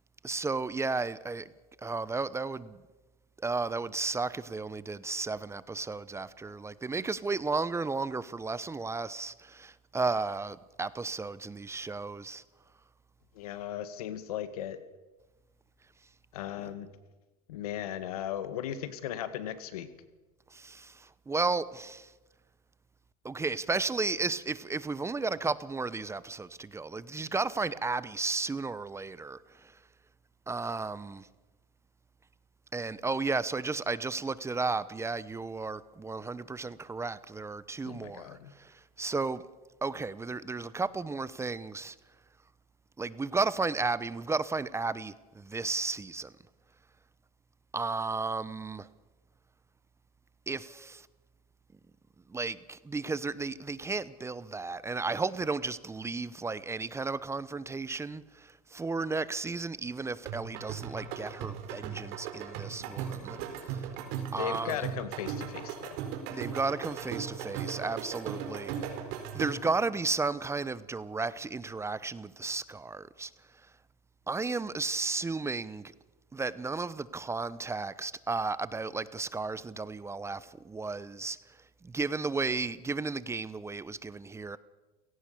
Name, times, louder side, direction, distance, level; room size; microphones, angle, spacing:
voice 1, 0.2-1.5 1.8-2.8 3.4-12.4 20.5-22.1 23.2-29.8 30.5-31.3 32.7-39.4 39.8-42.0 43.0-46.3 47.7-48.9 50.5-51.1 52.3-63.9 64.3-64.8 66.3-69.0 69.3-73.3 74.3-75.9 76.3-81.4 81.8-84.6, right 3 dB, 15° right, 0.9 m, -34 dB
voice 2, 13.4-14.8 16.3-16.9 17.5-19.9 37.8-38.5 64.4-66.0, left 10 dB, 80° left, 2.0 m, -37 dB
sound 1, 60.3-69.8, right 8 dB, 60° right, 4.5 m, -38 dB
30.0 x 17.5 x 6.9 m
hypercardioid pair, 100°, 19 cm